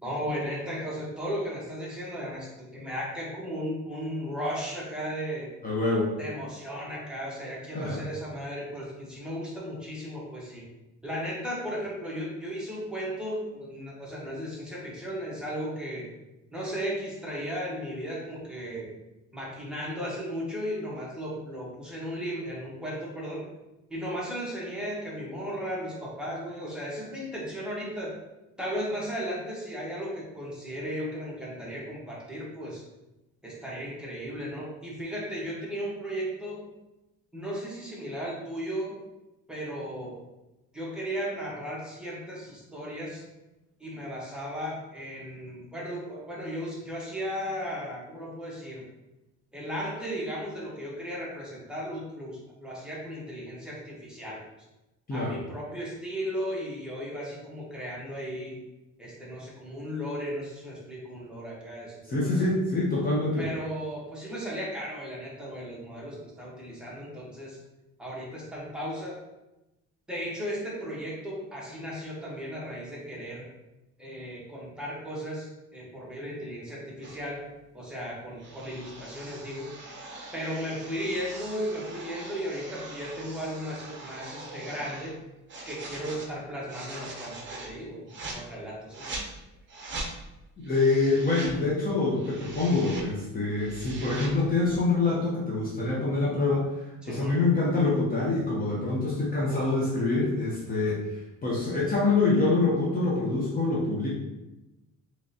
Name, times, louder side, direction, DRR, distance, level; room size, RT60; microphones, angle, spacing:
voice 1, 0.0-5.5 6.2-10.6 11.0-16.1 16.5-18.9 19.3-23.5 23.9-28.1 28.6-32.8 33.4-36.6 37.3-39.0 39.5-40.2 40.7-43.2 43.8-48.8 49.5-54.4 55.1-58.6 59.0-62.3 63.4-67.6 68.0-69.2 70.1-73.4 74.0-77.5 77.7-79.7 80.3-85.2 85.6-89.1 97.0-97.3 99.4-99.8, equal, 5° right, -6 dB, 1.0 m, -35 dB
voice 2, 5.6-6.1 7.7-8.0 55.1-55.4 62.1-63.4 90.6-101.1 101.4-104.1, left 3 dB, 30° left, -6 dB, 0.7 m, -25 dB
sound 1, 77.0-77.2 78.4-85.1 85.5-86.3 86.7-87.7 88.1-88.4 88.9-89.3 89.7-90.1 90.6-91.6 92.0-93.1 93.5-94.4, right 2 dB, 35° right, 0.7 m, -41 dB
3.6 x 3.1 x 2.7 m, 0.99 s
cardioid pair, 140°, 31 cm